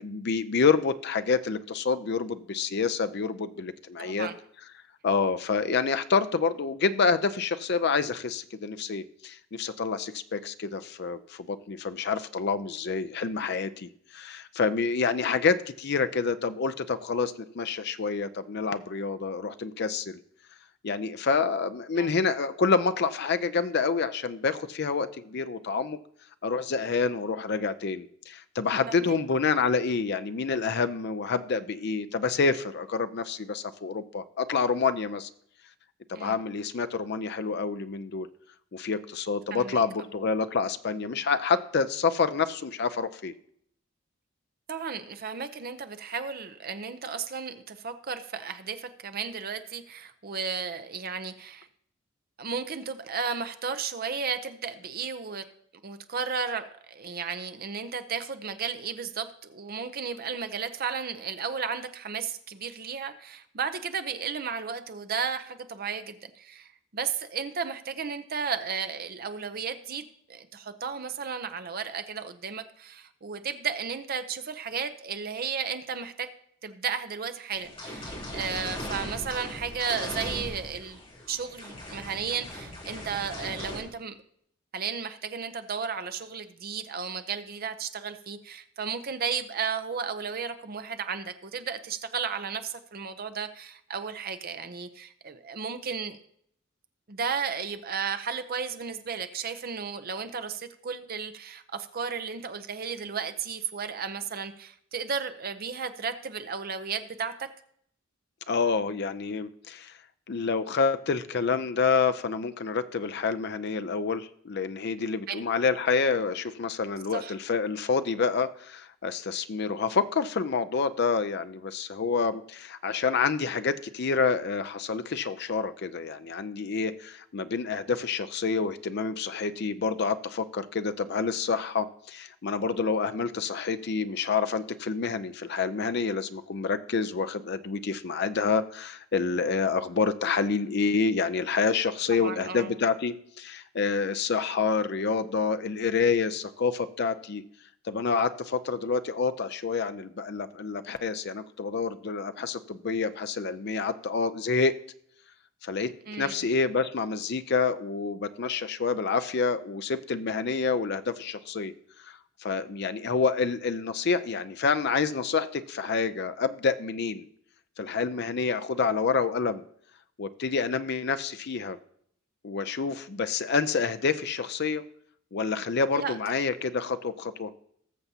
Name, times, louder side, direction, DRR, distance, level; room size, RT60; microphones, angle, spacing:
voice 1, 0.0-4.3 5.0-20.2 20.8-26.0 26.4-35.3 36.1-38.3 38.7-43.3 108.5-109.9 110.3-147.4 147.8-154.8 155.6-161.7 162.4-167.3 167.8-169.6 170.2-171.8 172.4-174.8 175.3-177.5, left 5 dB, 55° left, 11 dB, 0.5 m, -28 dB
voice 2, 4.0-4.4 22.0-22.1 28.9-29.2 36.1-36.4 39.5-39.8 44.7-51.7 52.4-55.5 55.8-70.0 70.3-76.3 76.6-81.0 81.3-84.1 84.7-96.2 97.1-107.5 115.3-115.4 117.1-117.3 142.2-142.7 156.1-156.4 175.9-176.2, right 6 dB, 50° right, 9 dB, 0.7 m, -34 dB
sound 1, 77.5-83.8, left 1 dB, 25° left, 3.2 m, -39 dB
19.5 x 6.8 x 2.8 m, 0.66 s
head